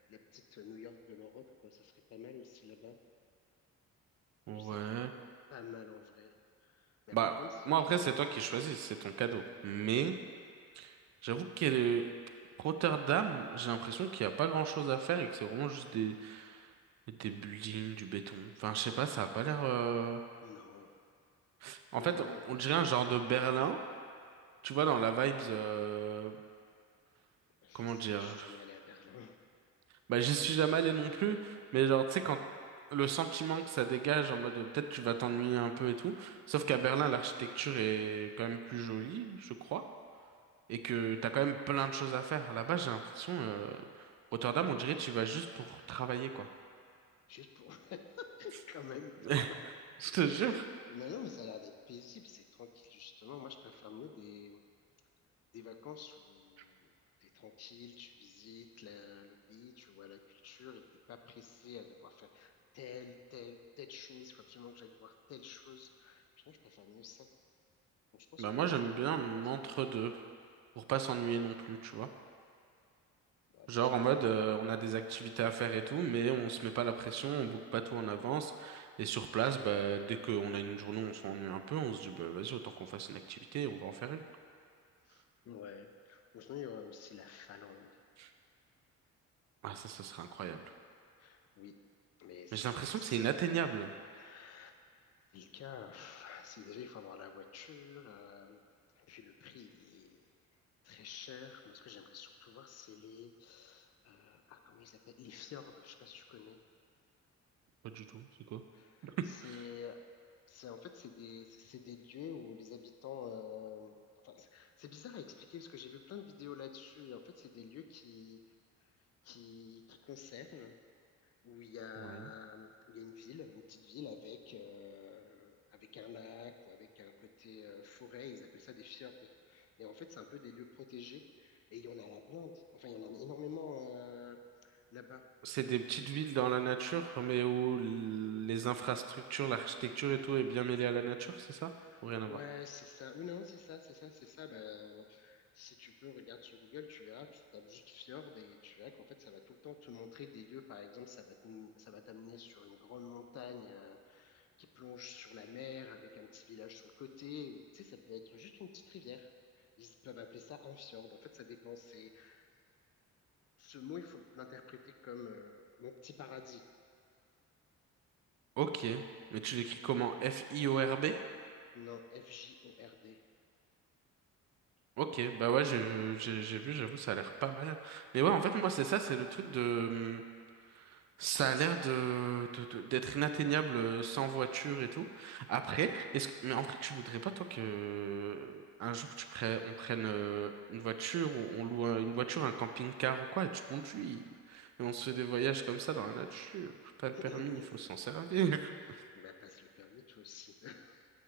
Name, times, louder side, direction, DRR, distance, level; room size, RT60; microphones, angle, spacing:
voice 1, 0.1-3.0 4.5-5.0 5.5-6.3 6.7-7.5 7.9-8.3 20.4-21.0 21.9-22.9 27.6-29.4 47.3-49.4 50.1-54.6 55.5-56.9 57.2-60.8 61.1-67.3 68.1-68.7 69.1-69.7 73.5-74.1 85.1-88.0 91.2-91.7 92.2-93.3 94.1-94.8 95.3-98.6 99.0-100.2 100.8-106.6 108.7-110.0 110.5-114.0 114.2-118.4 119.2-120.7 121.4-135.3 141.8-159.3 159.8-162.5 163.6-166.6 171.7-173.2 197.1-197.8 199.1-201.1, left 8 dB, 55° left, 7 dB, 0.5 m, -50 dB
voice 2, 4.5-5.1 7.1-10.2 10.8-10.9 11.2-12.1 12.6-16.7 17.1-20.2 21.6-23.9 24.6-26.4 27.7-28.5 30.1-32.4 32.9-39.8 40.7-44.1 44.4-46.5 49.3-49.5 50.0-50.6 68.4-70.2 70.8-72.1 73.7-84.2 88.2-88.3 89.6-90.6 92.5-93.9 107.9-108.6 122.0-122.2 135.4-141.7 142.0-142.4 168.6-169.0 169.3-171.2 175.0-180.2 180.8-196.7 197.0-199.0, right 9 dB, 65° right, 8 dB, 0.5 m, -34 dB
7.9 x 6.1 x 2.5 m, 2.3 s
cardioid pair, 90°, 30 cm